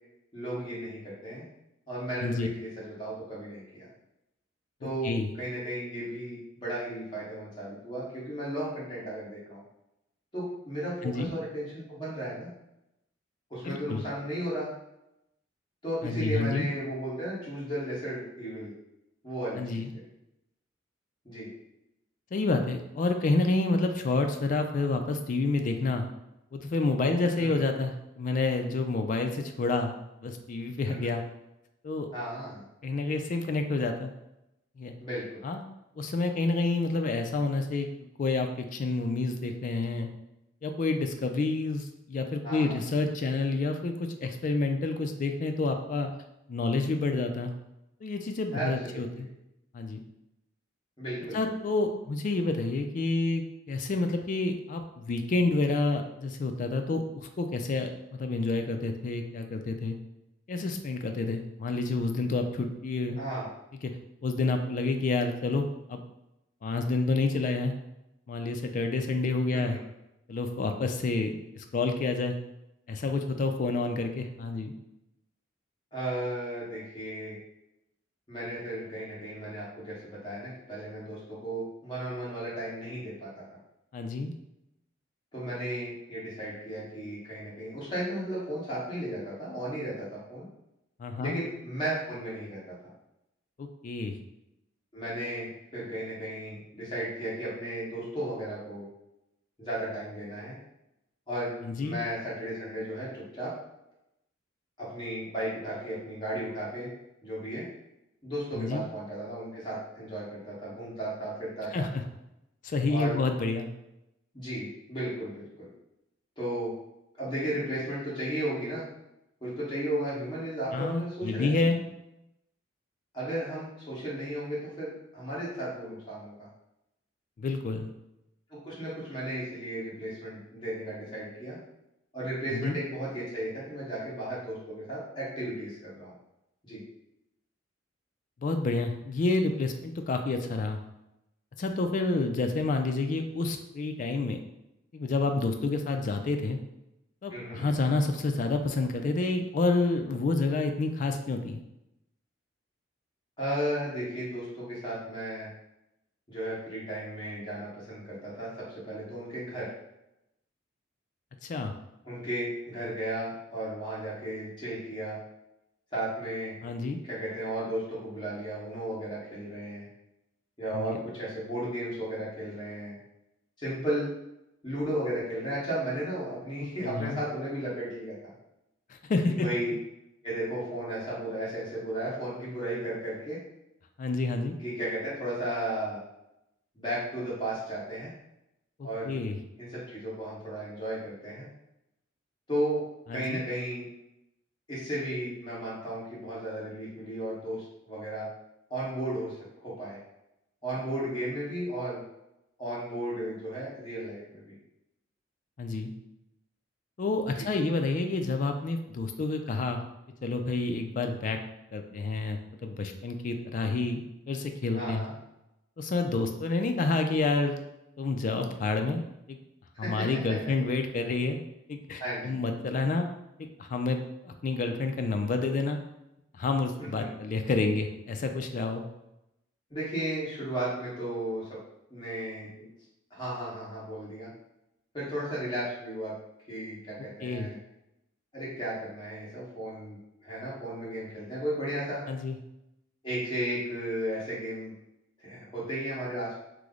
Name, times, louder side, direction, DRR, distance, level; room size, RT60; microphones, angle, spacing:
voice 1, 0.3-1.4 1.9-3.9 4.8-5.1 5.4-9.6 10.3-12.5 13.5-14.7 15.8-18.7 19.2-19.8 21.2-21.5 27.4-27.6 30.8-31.1 32.1-32.6 35.0-35.4 42.4-42.8 48.5-49.2 51.0-51.4 63.2-63.5 69.5-69.6 75.9-77.4 78.3-83.4 85.3-90.4 91.2-92.7 94.9-98.9 99.6-100.5 101.3-101.5 101.8-103.5 104.8-106.9 107.2-107.6 108.2-111.9 112.9-113.2 114.3-115.7 116.4-116.7 117.1-118.8 119.4-121.7 123.1-126.5 128.5-131.6 132.1-136.1 136.6-136.8 147.3-147.6 153.4-155.5 156.3-158.5 158.8-159.7 162.0-165.2 165.9-166.5 167.0-169.9 170.6-173.0 173.6-174.1 174.6-178.3 179.3-179.7 180.2-183.4 184.6-186.0 186.7-188.1 188.8-189.2 189.6-191.5 192.5-192.8 193.1-193.8 194.7-198.3 198.7-199.4 199.6-200.0 200.6-202.0 202.6-204.6 207.3-207.5 214.7-215.1 219.7-220.0 222.0-222.4 226.8-227.0 229.7-231.6 231.9-232.7 233.1-234.3 234.9-236.1 236.5-237.6 238.3-242.0 243.0-244.7 245.2-246.4, right 1 dB, 25° left, -8 dB, 1.3 m, -34 dB
voice 2, 4.8-5.3 11.0-11.3 13.6-14.0 16.0-16.7 19.5-19.9 22.3-26.1 26.5-30.0 30.2-31.2 31.8-32.1 32.8-34.1 34.8-34.9 35.4-35.7 36.0-37.9 38.2-40.1 40.6-46.1 46.5-47.5 48.0-49.3 49.7-50.0 51.3-60.0 60.5-63.2 63.8-63.9 64.2-66.0 66.6-67.7 68.3-69.8 70.3-72.4 72.9-74.7 83.9-84.3 91.0-91.4 93.6-94.2 101.6-102.0 108.5-108.8 111.7-112.0 112.6-113.7 120.7-121.8 127.4-127.9 132.5-132.8 138.4-140.8 141.6-144.4 144.9-146.6 147.2-151.6 161.4-161.7 166.6-167.0 170.7-171.0 176.6-177.2 179.1-179.5 184.0-184.6 188.8-189.4 193.1-193.4 205.6-205.9 207.0-209.8 210.2-211.4 211.7-215.0 215.8-217.6 218.0-219.0 219.3-219.4 219.8-221.4 221.7-223.1 223.4-225.8 226.3-228.9 237.2-237.5 242.1-242.4, left 3 dB, 40° left, 5 dB, 0.3 m, -29 dB
3.1 x 2.0 x 3.6 m, 0.87 s
head